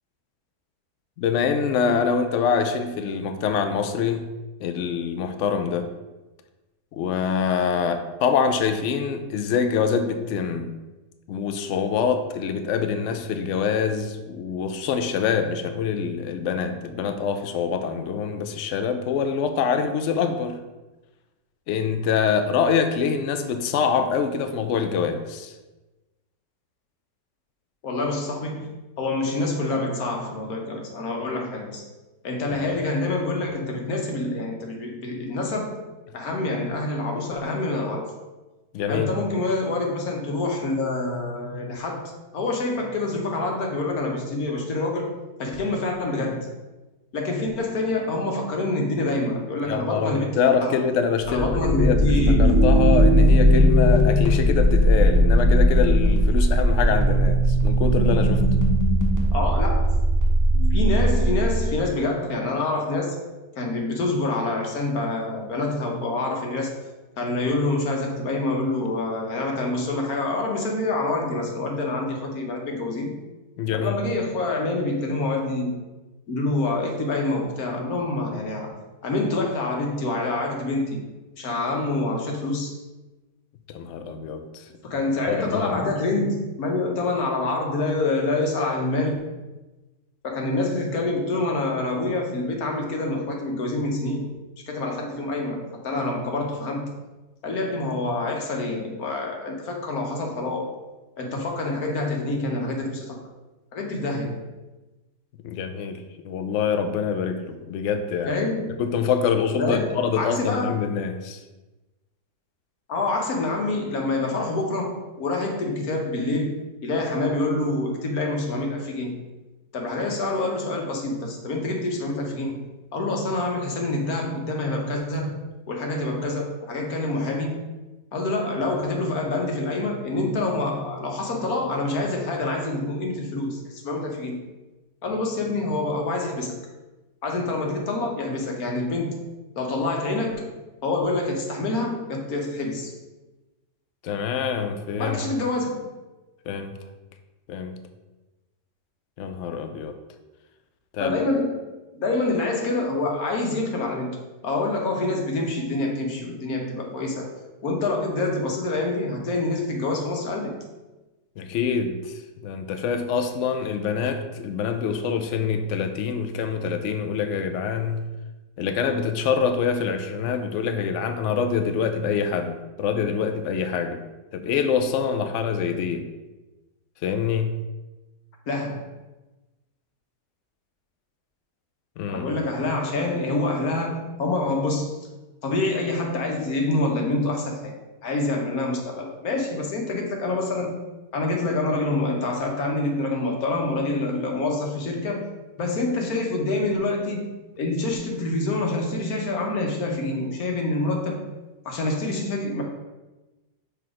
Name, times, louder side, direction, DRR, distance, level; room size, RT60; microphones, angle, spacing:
voice 1, 1.2-4.3 4.6-5.9 6.9-10.7 11.3-20.6 21.7-25.5 32.5-32.7 38.7-39.1 49.6-58.4 73.6-74.0 83.7-84.6 85.3-85.9 105.4-108.4 108.8-111.4 144.0-145.2 146.5-146.8 147.5-147.7 149.2-150.0 150.9-151.2 161.4-168.0 168.6-174.0 174.3-176.0 177.0-177.5 182.0-182.5, left 6 dB, 85° left, 7 dB, 0.6 m, -25 dB
voice 2, 27.8-28.7 29.0-31.8 32.2-35.8 36.1-38.1 38.9-45.1 45.4-46.5 47.1-50.3 50.6-50.8 51.3-52.7 59.3-59.9 60.7-63.2 63.6-66.8 67.2-73.2 73.8-75.8 76.3-78.7 79.0-81.0 81.4-82.8 84.8-89.3 90.2-94.4 94.7-96.9 97.4-100.7 101.2-103.2 103.7-104.4 108.3-108.8 109.6-110.8 112.9-119.2 119.7-122.6 122.9-125.4 125.7-127.6 128.1-134.5 135.0-136.6 137.2-139.2 139.6-140.5 140.8-142.9 145.0-145.9 151.0-151.6 151.9-157.3 157.6-160.5 178.5-178.8 182.1-185.0 185.4-187.7 188.0-190.8 191.1-195.3 195.6-197.3 197.6-201.2 201.6-202.6, left 2 dB, 65° left, 1 dB, 1.4 m, -26 dB
sound 1, 51.2-61.9, equal, 15° right, 0.6 m, -18 dB
5.8 x 3.4 x 4.8 m, 1.1 s
omnidirectional pair, 1.8 m